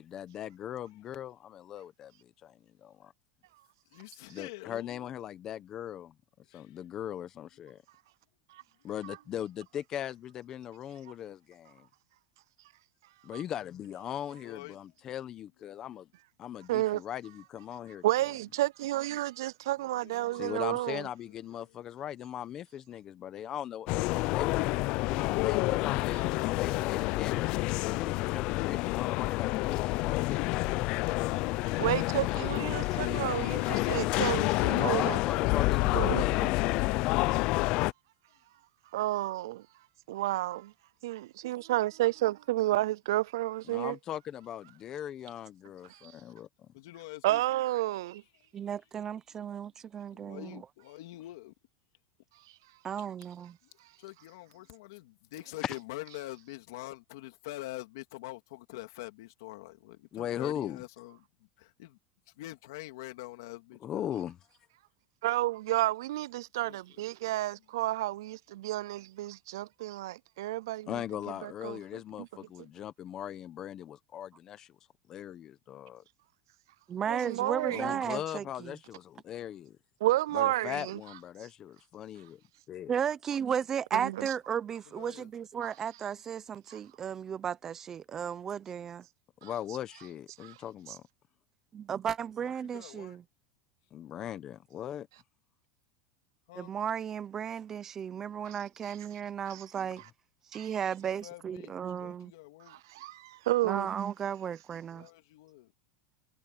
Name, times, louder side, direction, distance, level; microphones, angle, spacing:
voice 1, 0.0-3.1 4.3-6.1 6.5-7.8 8.8-11.9 13.2-16.1 16.4-18.0 20.3-23.9 24.3-24.8 25.1-31.3 34.8-36.6 43.7-46.5 55.6-55.7 60.1-60.8 63.8-64.4 70.9-74.8 75.1-76.0 77.7-79.8 80.3-82.4 82.7-82.9 89.4-91.0 93.9-95.1, left 10 dB, 25° left, 1.0 m, -39 dB
voice 2, 3.9-5.1 6.5-6.8 14.4-14.8 15.7-15.8 19.7-21.8 38.3-38.4 46.7-47.4 47.9-48.0 48.3-48.6 50.1-51.5 53.6-62.0 62.3-64.1 66.6-67.1 67.5-67.6 77.4-77.8 84.9-85.3 92.4-93.2 96.5-96.7 101.0-102.8 104.9-105.7, left 18 dB, 70° left, 2.8 m, -47 dB
voice 3, 16.7-17.0 18.0-21.0 31.8-35.2 35.9-36.5 38.9-39.6 40.1-40.7 41.0-44.0 45.9-46.1 47.2-48.2 65.2-71.0 71.4-71.8 72.2-72.3 77.1-78.0 80.0-81.0 83.9-84.1 85.6-85.7 89.4-89.5 90.4-90.6 99.5-99.6 100.5-100.7 102.9-103.9, right 16 dB, 80° right, 0.3 m, -31 dB
sound 1, 23.9-37.9, left 21 dB, 45° left, 0.5 m, -28 dB
voice 4, 48.5-50.5 52.8-53.6 76.9-78.8 82.9-89.1 91.7-93.2 96.6-100.0 100.5-102.3 103.6-105.1, right 8 dB, 20° right, 0.6 m, -34 dB
supercardioid pair, 160°, 2 cm